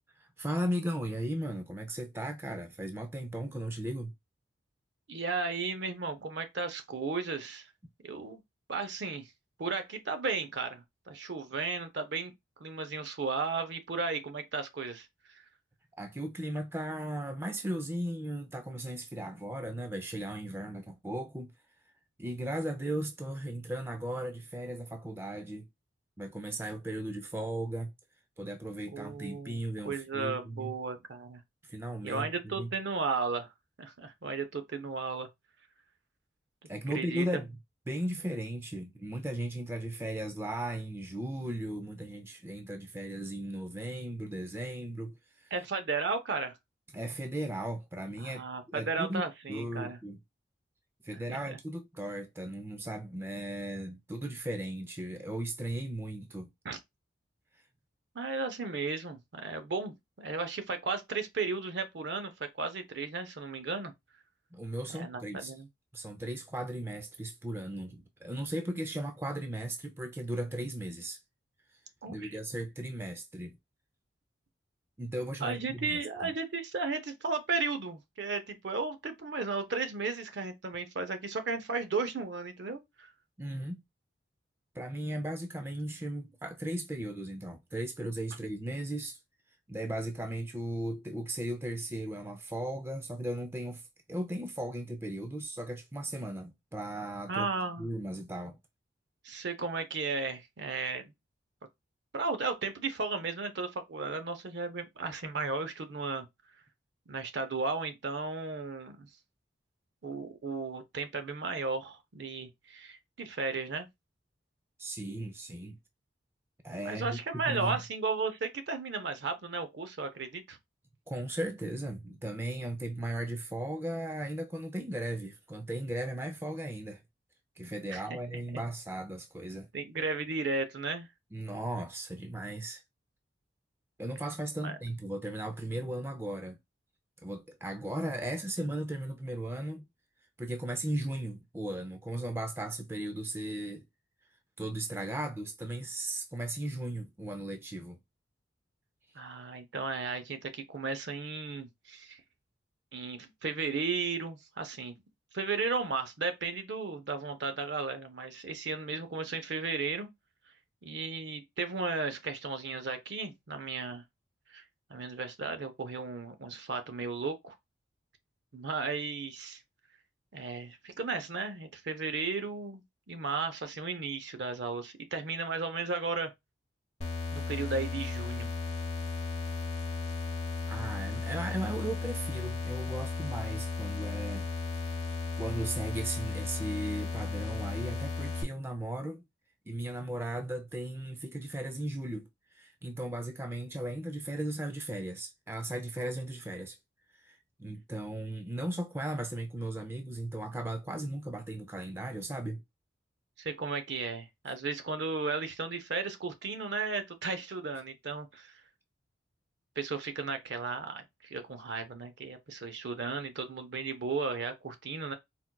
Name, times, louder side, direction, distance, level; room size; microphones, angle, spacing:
voice 1, 0.2-4.1 16.0-21.5 22.2-25.7 26.2-27.9 28.4-30.7 31.6-32.7 36.7-37.5 37.9-45.5 46.9-50.2 51.0-56.5 64.5-65.5 65.9-71.2 72.1-73.6 75.0-76.3 83.4-83.8 84.7-89.2 89.7-93.8 94.1-97.5 97.8-98.6 114.8-115.8 116.6-117.8 121.1-127.0 127.6-129.7 131.3-132.8 134.0-136.6 137.2-139.9 140.4-143.9 144.6-148.0 180.7-184.5 185.4-189.2 189.7-196.8 197.2-202.6, right 1 dB, 15° right, 0.4 m, -37 dB
voice 2, 5.1-7.7 8.0-8.4 8.7-9.2 9.6-12.3 12.6-15.1 15.3-15.4 28.9-29.6 29.8-31.4 32.0-33.5 33.8-35.3 36.9-37.2 45.5-46.5 48.2-50.0 51.3-51.6 56.6-56.8 58.1-63.9 64.9-65.7 72.0-72.3 75.4-83.1 97.3-97.9 99.2-101.1 102.1-106.3 107.1-109.1 110.0-113.9 116.8-120.6 127.9-128.2 129.7-131.1 134.6-134.8 149.1-152.2 152.9-155.0 155.3-160.1 160.8-164.0 164.5-164.6 164.9-167.5 168.5-169.6 170.3-172.8 173.1-176.3 177.3-178.5 203.4-208.5 209.8-215.1, right 4 dB, 65° right, 0.6 m, -35 dB
sound 1, 177.0-188.4, left 4 dB, 35° left, 0.9 m, -35 dB
4.2 x 2.2 x 2.2 m
head